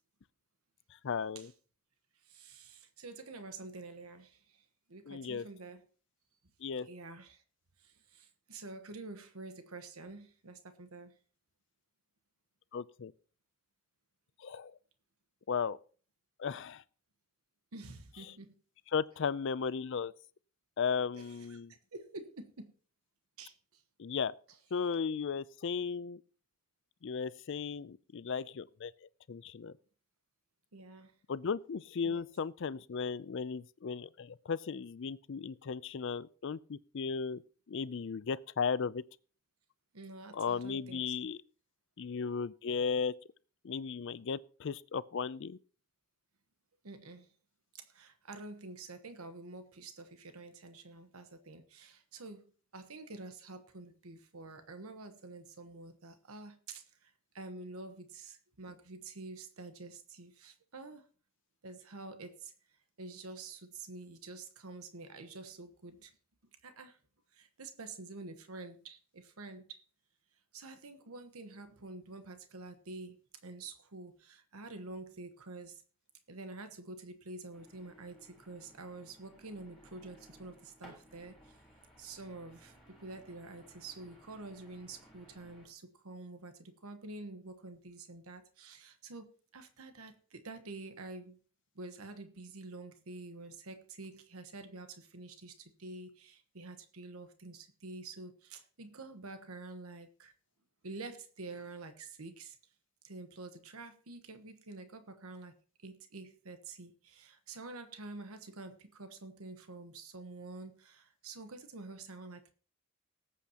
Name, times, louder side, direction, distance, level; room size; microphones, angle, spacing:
voice 1, 1.0-1.5 5.0-5.4 6.6-6.9 12.7-13.1 14.4-14.7 15.5-15.8 16.4-16.8 18.3-18.4 18.9-20.1 20.8-21.7 24.0-24.3 24.7-26.2 27.0-28.9 29.3-29.7 31.3-37.4 37.7-39.0 40.3-41.4 42.0-43.1 43.6-45.6, left 6 dB, 55° left, 0.4 m, -35 dB
voice 2, 2.2-5.8 6.8-7.4 7.8-11.1 17.7-18.6 21.1-21.6 21.9-22.7 23.4-23.8 30.7-31.1 32.0-32.2 39.9-41.1 46.8-47.3 47.7-52.4 52.7-61.0 61.6-62.5 63.0-66.1 66.6-67.0 67.3-69.8 70.5-73.2 73.4-75.8 76.3-81.6 82.0-91.4 91.7-100.3 100.8-102.6 103.0-105.5 105.8-112.5, right 3 dB, 80° right, 1.2 m, -48 dB
sound 1, 77.5-85.7, equal, ahead, 3.8 m, -60 dB
19.5 x 8.3 x 2.9 m
head